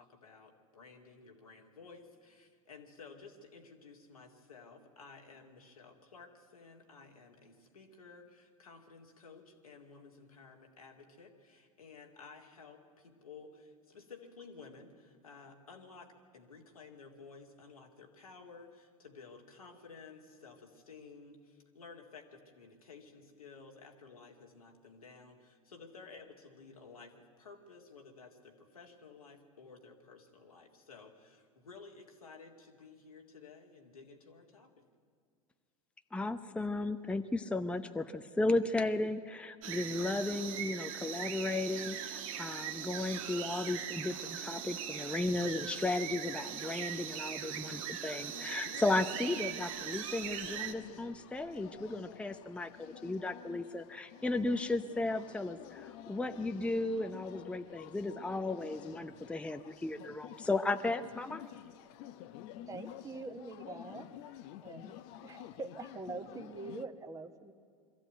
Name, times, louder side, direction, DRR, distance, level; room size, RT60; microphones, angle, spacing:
voice 1, 0.0-34.9, left 4 dB, 90° left, 1 dB, 2.3 m, -54 dB
voice 2, 36.1-61.5, left 2 dB, 5° left, 8 dB, 0.7 m, -35 dB
sound 1, 39.6-50.7, right 9 dB, 65° right, 1.5 m, -40 dB
sound 2, 48.3-66.9, left 12 dB, 55° left, 0.8 m, -51 dB
voice 3, 62.7-64.2 64.6-64.9 65.2-67.5, right 3 dB, 20° right, 6 dB, 1.5 m, -44 dB
22.5 x 14.0 x 9.2 m, 2.1 s
hypercardioid pair, 90°, 18 cm